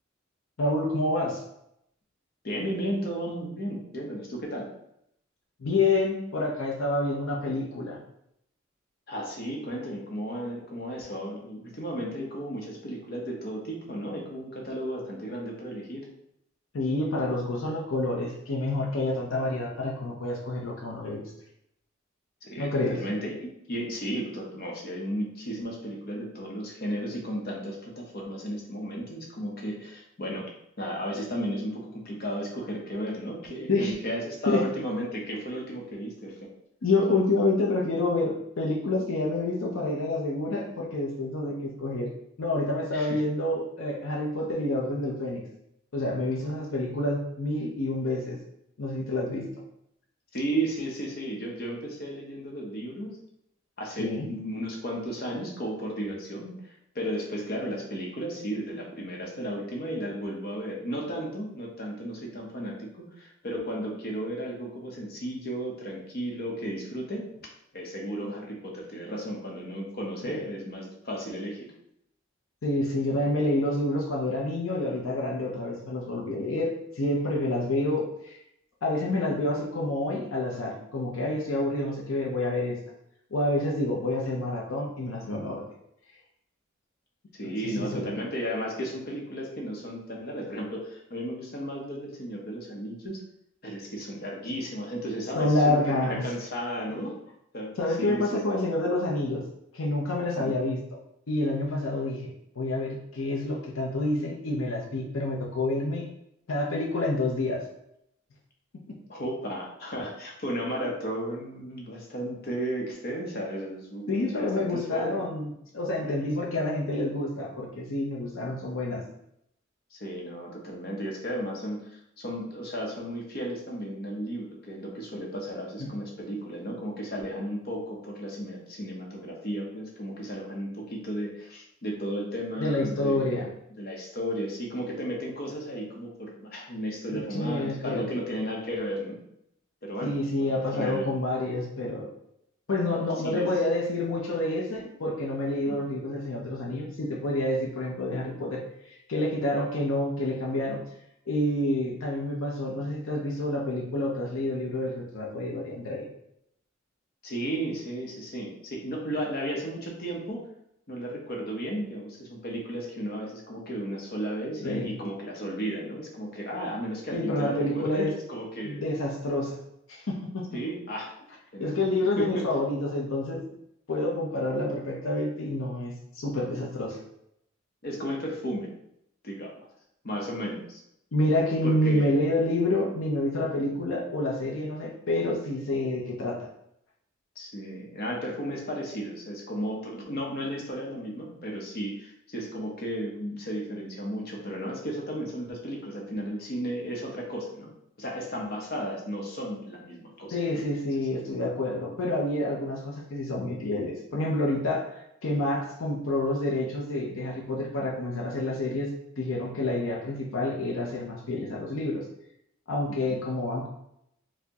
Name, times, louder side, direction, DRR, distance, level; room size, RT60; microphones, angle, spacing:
voice 1, 0.6-1.4 5.6-8.0 16.7-21.3 22.6-23.0 33.7-33.9 34.5-34.6 36.8-42.1 42.4-45.4 45.9-48.4 48.8-49.5 54.0-54.3 68.2-68.3 70.2-70.4 72.6-78.4 78.8-82.8 83.3-85.6 87.8-88.1 95.3-96.2 97.8-99.4 99.7-100.8 101.3-106.1 106.5-107.6 114.1-119.0 125.8-125.9 132.6-133.5 137.1-138.1 140.0-142.1 142.7-148.6 148.9-150.8 151.3-156.1 164.6-164.9 167.1-168.1 168.6-169.6 169.9-170.4 171.6-173.4 173.9-177.0 181.1-186.5 200.3-205.0 205.2-212.0 212.7-213.7, left 2 dB, 90° left, -2 dB, 0.6 m, -28 dB
voice 2, 2.4-4.7 9.1-16.0 22.4-30.5 30.8-36.3 42.9-43.2 50.3-53.2 53.8-56.6 56.9-67.4 67.7-71.7 87.3-93.2 93.6-97.1 97.5-98.2 100.4-100.5 109.1-115.3 116.0-116.3 119.9-133.5 133.8-139.2 139.8-141.1 143.0-143.5 145.6-145.8 157.2-160.4 160.9-168.8 170.5-171.1 171.5-171.7 172.2-172.5 177.8-178.7 179.2-179.7 180.0-180.8 181.6-182.1 187.4-197.7 198.0-200.6 212.9-213.2, equal, 50° left, -1 dB, 0.8 m, -34 dB
4.3 x 2.1 x 2.8 m, 0.77 s
head